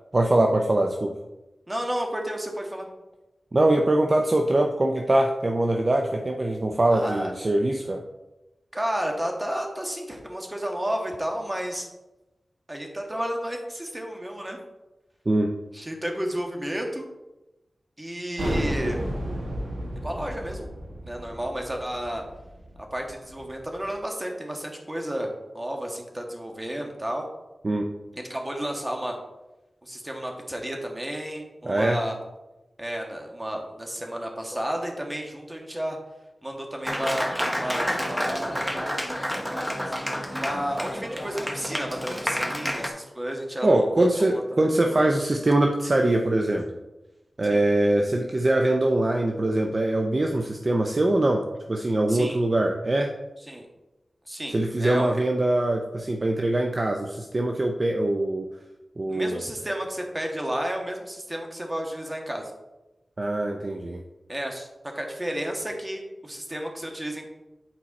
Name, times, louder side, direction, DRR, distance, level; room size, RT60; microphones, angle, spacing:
voice 1, 0.1-1.2 3.5-8.1 15.3-15.5 27.6-27.9 31.6-32.0 43.6-46.7 47.4-53.1 54.5-58.5 59.0-59.4 63.2-64.0, right 1 dB, 40° right, 2 dB, 0.6 m, -23 dB
voice 2, 1.7-2.9 6.9-7.3 8.7-11.9 12.7-14.6 15.7-17.0 18.0-19.0 20.0-20.7 21.0-22.2 22.8-27.3 28.1-29.2 29.8-32.2 32.8-36.0 36.4-38.6 40.3-44.4 44.9-45.1 47.5-47.6 52.1-52.4 53.5-53.6 54.3-55.2 59.1-62.5 64.3-64.7 64.9-67.3, equal, 20° right, 2 dB, 1.5 m, -32 dB
sound 1, 18.4-23.7, equal, 90° right, 1.2 m, -33 dB
Applause, 36.9-42.9, equal, ahead, 0.9 m, -29 dB
8.8 x 4.6 x 4.2 m, 1.0 s
wide cardioid pair, 65°, 0 cm